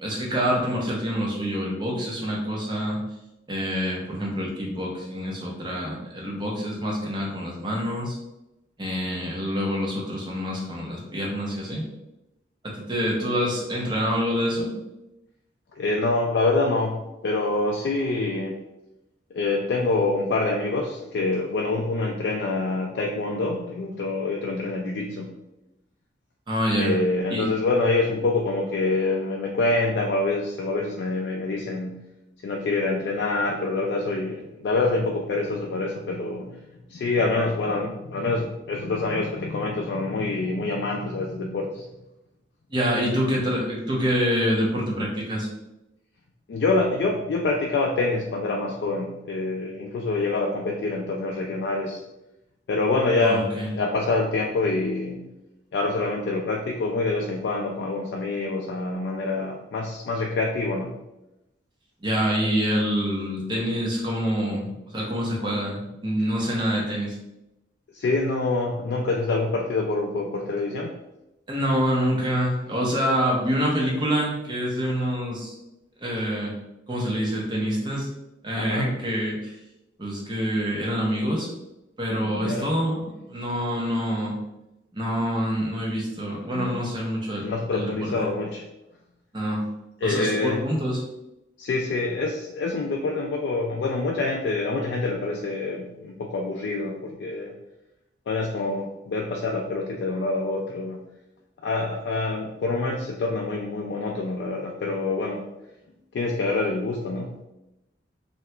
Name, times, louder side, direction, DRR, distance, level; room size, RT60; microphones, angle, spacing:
voice 1, 0.0-3.0 3.5-8.2 8.8-11.8 12.6-14.7 26.5-26.9 27.3-27.5 42.7-45.5 53.2-53.7 62.0-67.2 71.5-75.6 76.0-76.5 76.9-78.1 78.4-79.5 80.0-81.5 82.0-84.4 84.9-88.3 89.3-89.6 90.0-91.0, equal, 25° right, -2 dB, 0.6 m, -26 dB
voice 2, 15.7-18.6 19.3-25.4 26.7-32.0 32.4-36.6 36.9-41.9 46.5-52.0 52.7-53.4 53.7-55.3 55.7-61.0 67.9-70.9 78.5-78.9 82.2-82.7 86.5-86.8 87.4-88.7 90.0-90.6 91.6-97.5 98.3-101.1 101.6-105.4 106.1-107.4, left 3 dB, 65° left, 1 dB, 0.3 m, -26 dB
2.8 x 2.3 x 3.1 m, 0.93 s
head